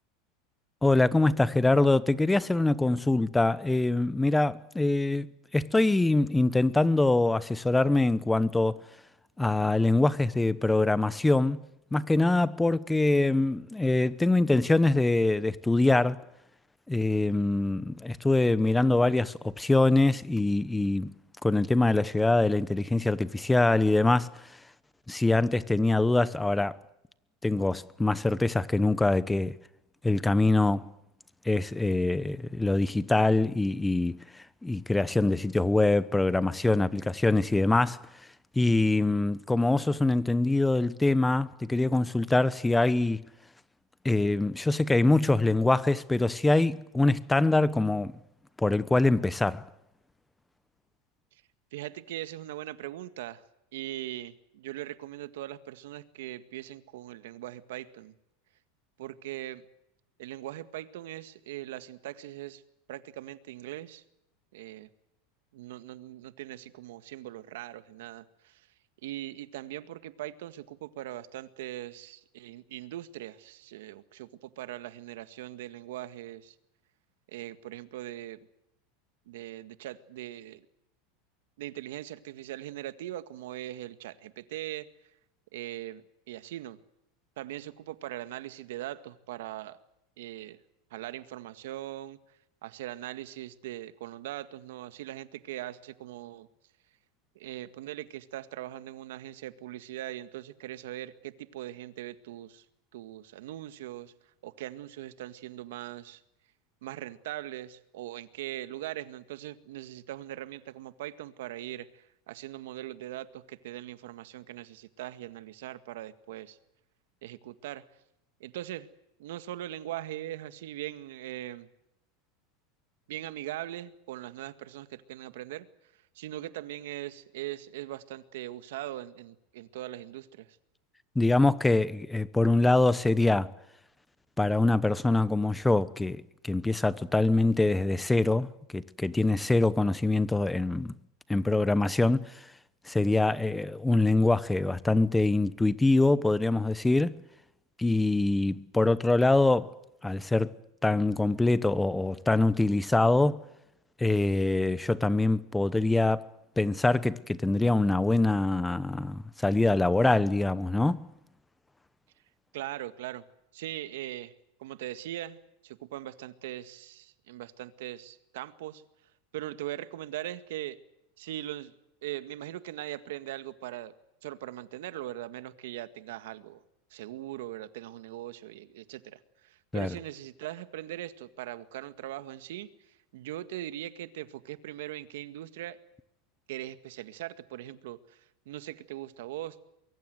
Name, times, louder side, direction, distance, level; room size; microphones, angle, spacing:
voice 1, 0.8-5.3 5.5-8.8 9.4-11.6 11.9-16.2 16.9-21.1 21.4-24.5 25.1-26.8 27.4-29.6 30.0-30.9 31.4-38.0 38.6-43.2 44.0-48.2 48.6-49.6 131.1-133.5 134.4-138.5 138.7-141.0 141.3-142.4 142.9-147.2 147.8-149.7 150.0-150.5 150.8-153.4 154.0-156.3 156.6-161.0 179.7-179.9, left 2 dB, 5° left, 0.9 m, -24 dB
voice 2, 51.7-53.4 53.7-58.1 59.0-59.7 60.2-62.6 62.9-64.0 64.5-64.9 65.5-68.7 69.0-76.6 77.3-78.4 79.3-80.7 81.6-84.9 85.5-86.8 87.4-89.8 90.2-90.6 90.9-92.2 92.6-96.5 97.4-102.7 102.9-104.1 104.4-106.2 106.8-116.6 117.2-117.8 118.4-118.9 119.2-121.7 123.1-125.7 126.2-130.6 162.5-163.2 163.5-164.3 164.6-168.8 169.3-170.8 171.2-171.7 172.0-173.9 174.2-176.6 176.9-182.7 183.1-185.8 186.5-189.6, right 14 dB, 75° right, 1.8 m, -40 dB
24.0 x 23.5 x 8.0 m
supercardioid pair, 155°, 0 cm